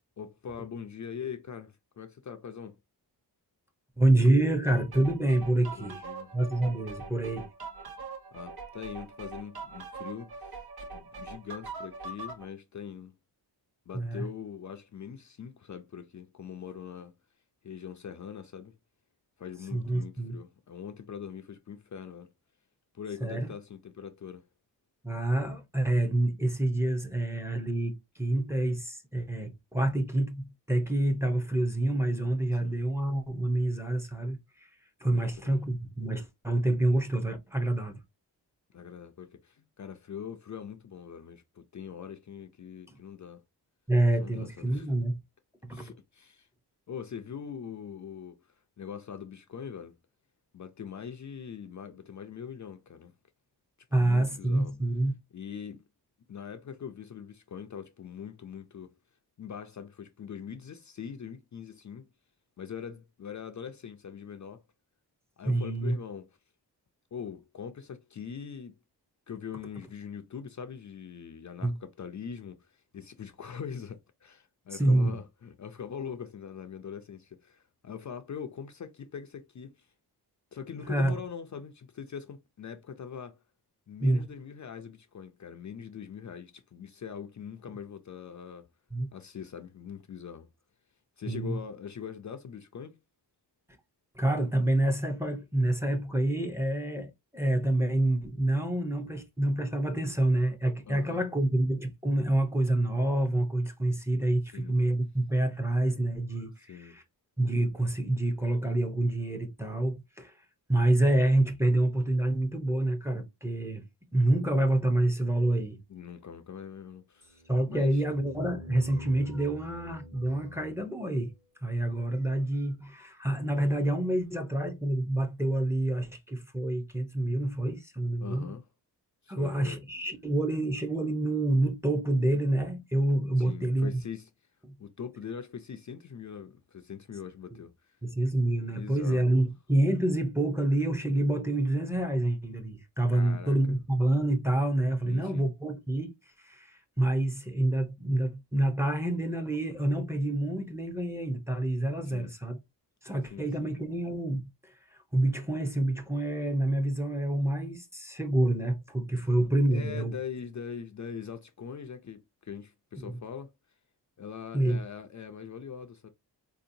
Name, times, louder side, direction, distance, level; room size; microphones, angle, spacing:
voice 1, 0.2-2.8 5.8-6.3 6.9-7.1 8.3-10.6 10.9-13.1 13.9-17.1 17.6-18.7 19.4-22.3 22.9-24.5 32.5-32.8 35.1-35.6 38.7-43.4 44.2-44.9 45.7-46.5 46.9-50.0 50.5-53.1 53.9-54.7 55.3-55.8 56.3-58.9 59.4-62.1 62.6-64.6 65.4-66.3 67.1-68.8 69.3-79.9 80.5-83.4 83.9-88.7 89.1-90.5 91.2-93.0 100.9-101.2 104.5-104.8 106.7-107.0 115.9-117.4 117.7-118.0 128.2-128.7 129.2-129.8 133.4-134.3 134.8-138.0 138.7-139.4 143.1-143.8 145.0-145.5 152.0-152.3 153.3-153.7 159.7-163.5 164.2-166.1, left 7 dB, 45° left, 0.5 m, -42 dB
voice 2, 4.0-6.0 6.3-7.5 13.9-14.3 19.7-20.4 23.2-23.5 25.0-34.7 35.0-38.0 42.9-43.0 43.9-45.2 45.7-45.9 53.9-55.1 65.4-66.0 71.6-71.7 74.7-75.2 80.9-81.2 84.0-84.2 88.9-89.1 91.3-91.6 94.1-107.0 107.4-110.3 110.7-113.8 114.1-115.8 117.5-121.3 121.6-128.5 129.3-134.0 138.0-146.1 146.4-152.6 153.0-154.7 155.1-160.1 162.9-163.1 164.5-164.8, right 1 dB, 5° right, 0.6 m, -27 dB
sound 1, 4.7-12.4, right 3 dB, 65° right, 1.0 m, -42 dB
sound 2, 117.2-121.3 123.7-123.8, equal, 35° right, 1.2 m, -47 dB
4.2 x 2.8 x 2.6 m
wide cardioid pair, 135°, 41 cm